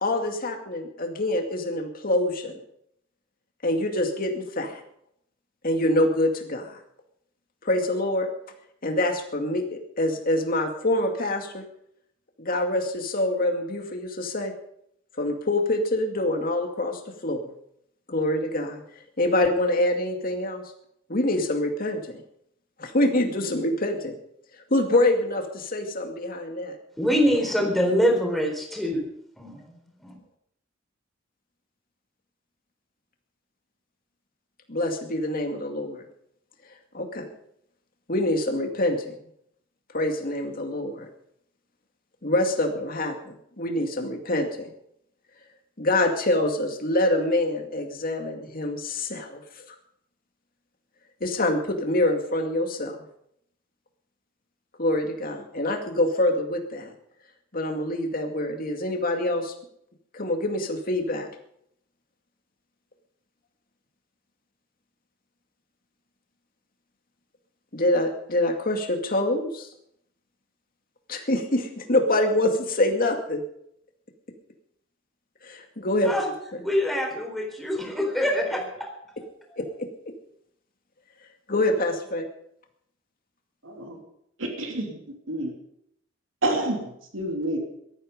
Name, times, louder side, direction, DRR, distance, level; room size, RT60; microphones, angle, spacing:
voice 1, 0.0-2.5 3.6-4.8 5.6-6.8 7.6-8.3 8.8-11.6 12.4-14.5 15.2-17.5 18.1-18.8 19.2-20.6 21.1-22.2 22.8-24.1 24.7-26.7 34.7-36.0 36.9-37.3 38.1-39.1 39.9-41.1 42.2-44.7 45.8-49.7 51.2-53.0 54.8-56.9 57.5-59.5 60.1-61.3 67.7-69.7 71.1-73.4 75.4-76.1 76.5-76.6 79.6-79.9 81.5-82.3, left 1 dB, 45° left, 3 dB, 2.4 m, -25 dB
voice 2, 27.0-29.0 29.4-29.6 30.0-30.1 76.0-76.2 76.6-78.9, equal, ahead, 1 dB, 4.0 m, -24 dB
voice 3, 83.6-84.0 84.4-85.0 85.3-85.5 86.4-87.6, right 1 dB, 85° right, 2 dB, 3.1 m, -28 dB
18.0 x 13.5 x 5.3 m, 0.73 s
head